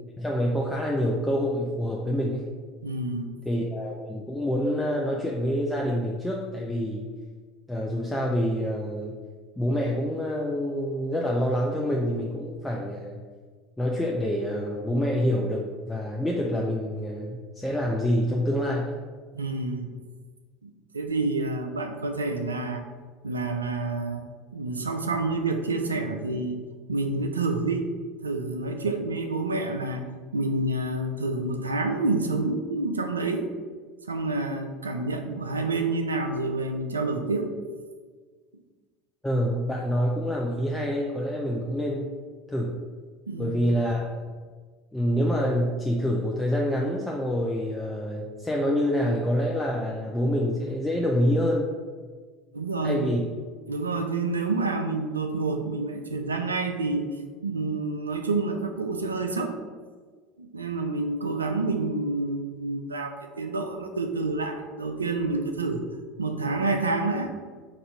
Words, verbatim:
Trong đấy có khá là nhiều cơ hội phù hợp với mình ấy. Thì ờ, mình cũng muốn ờ, nói chuyện với gia đình mình trước, tại vì ờ, dù sao thì ờ, bố mẹ cũng ờ, rất là lo lắng cho mình, thì mình cũng phải ờ, nói chuyện để ờ, bố mẹ hiểu được và biết được là mình ờ, sẽ làm gì trong tương lai ấy. Thế thì à, bạn có thể là là là song song với việc chia sẻ thì mình cứ thử đi, thử nói chuyện với bố mẹ là mình à, thử một tháng mình sống trong đấy, xong là cảm nhận của hai bên như nào rồi về mình trao đổi tiếp. Ờ, bạn nói cũng là một ý hay đấy, có lẽ mình cũng nên thử. Ừ. Bởi vì là ừ, nếu mà chỉ thử một thời gian ngắn xong rồi ờ, xem nó như nào thì có lẽ là, là bố mình sẽ dễ đồng ý hơn, Đúng rồi, thay vì đúng rồi. Thì nếu mà mình đột ngột mình lại chuyển ra ngay thì ừm, nói chung là các cụ sẽ hơi sốc, nên là mình cố gắng mình làm cái tiến độ nó từ từ lại. Đầu tiên là mình cứ thử một tháng hai tháng đã.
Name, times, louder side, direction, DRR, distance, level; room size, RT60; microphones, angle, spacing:
voice 1, 0.2-2.5 3.4-7.1 7.7-9.1 9.6-13.2 13.8-19.0 39.2-42.1 42.5-42.8 43.4-44.2 44.9-51.7 52.8-53.2, equal, 10° left, -2 dB, 0.5 m, -26 dB
voice 2, 2.8-3.3 19.3-19.9 20.6-22.8 23.2-24.3 24.5-27.9 28.2-33.5 34.1-37.5 43.3-43.6 52.5-53.1 53.7-57.1 57.4-59.5 60.4-65.9 66.2-67.3, right 3 dB, 90° right, 5 dB, 0.4 m, -28 dB
4.1 x 2.6 x 4.4 m, 1.5 s
hypercardioid pair, 75°, 0 cm